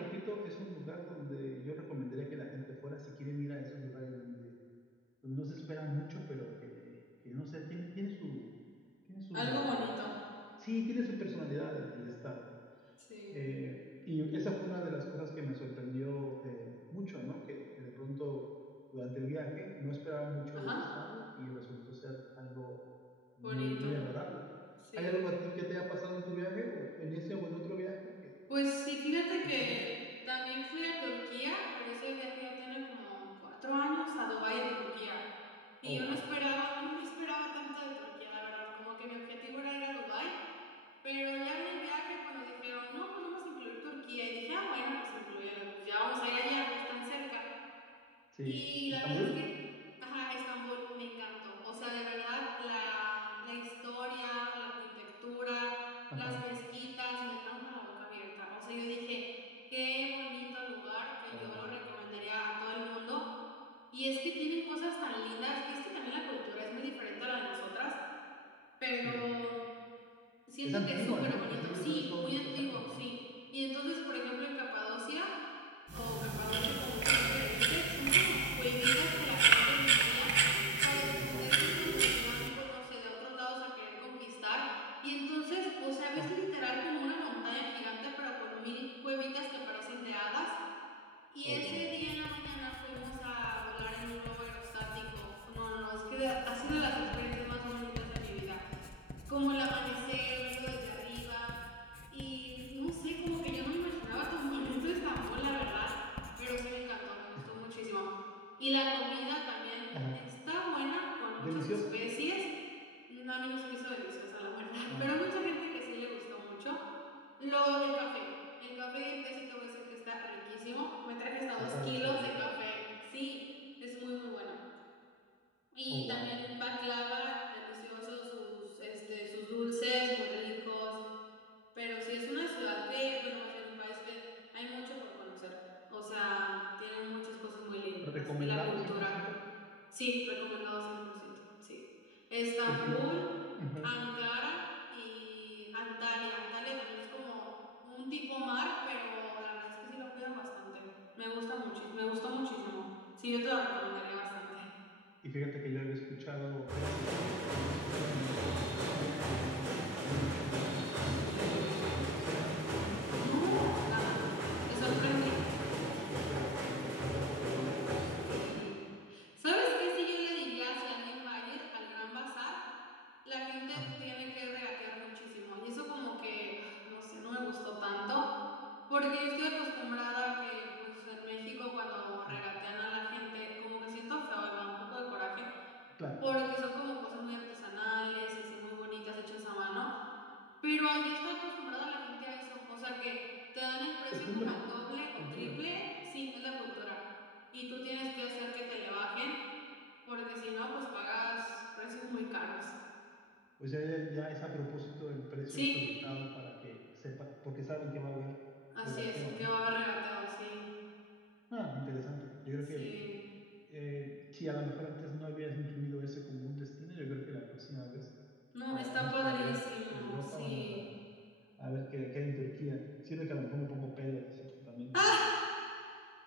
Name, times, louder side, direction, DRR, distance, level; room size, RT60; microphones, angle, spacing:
voice 1, 0.0-4.5 5.2-7.0 7.2-8.5 9.1-9.9 10.6-12.5 13.3-18.4 18.9-22.8 23.4-24.4 25.0-28.3 29.6-29.8 35.8-36.2 48.3-48.6 49.0-49.3 56.1-56.4 61.3-61.6 69.0-69.2 70.6-73.0 76.5-76.7 81.2-81.5 86.2-86.3 91.4-91.8 96.4-97.2 107.3-107.5 109.9-110.2 111.4-111.9 114.9-115.1 121.6-122.3 125.9-126.3 138.0-139.4 142.7-143.0 143.6-143.9 155.2-163.0 163.4-164.4 164.7-165.3 165.9-168.1 173.7-173.9 182.3-182.4 186.0-186.2 194.1-194.6 195.2-195.6 203.6-208.4 208.8-209.5 211.5-212.9 213.7-218.1 218.7-219.6 219.9-220.8 221.6-224.4 224.6-224.9, equal, ahead, -6 dB, 1.3 m, -41 dB
voice 2, 9.3-10.1 13.1-13.4 20.5-20.8 23.4-23.9 24.9-25.2 28.5-29.9 30.2-35.2 35.8-40.3 41.0-47.4 48.5-49.4 50.0-55.7 56.2-59.2 59.7-63.2 63.9-67.9 68.8-69.6 70.5-73.2 73.5-75.3 75.9-80.3 80.8-90.5 91.3-98.6 99.3-101.5 102.1-105.9 106.4-108.0 108.6-111.5 111.9-112.4 113.1-116.8 117.4-118.3 118.6-122.8 123.1-123.4 123.8-124.6 125.7-130.9 131.8-134.2 134.5-135.5 135.9-139.1 139.9-141.3 141.7-141.8 142.3-143.2 143.8-144.6 144.9-147.4 147.8-150.9 151.2-152.9 153.2-154.7 161.0-161.9 163.2-164.1 164.7-165.3 166.1-166.3 168.2-168.8 169.1-172.6 173.2-178.3 178.9-185.4 186.2-189.9 190.6-193.2 193.5-195.8 196.1-197.0 197.5-199.3 200.1-202.7 205.5-205.8 208.7-210.6 212.8-213.1 218.5-220.8 224.9-225.2, left 1 dB, 75° left, -6 dB, 3.0 m, -39 dB
sound 1, 75.9-82.5, right 4 dB, 60° right, 0.9 m, -31 dB
Writing, 92.0-106.7, left 1 dB, 50° left, 0.6 m, -48 dB
sound 2, 156.7-168.5, right 1 dB, 15° right, 2.8 m, -37 dB
19.0 x 8.6 x 2.6 m, 2.2 s
head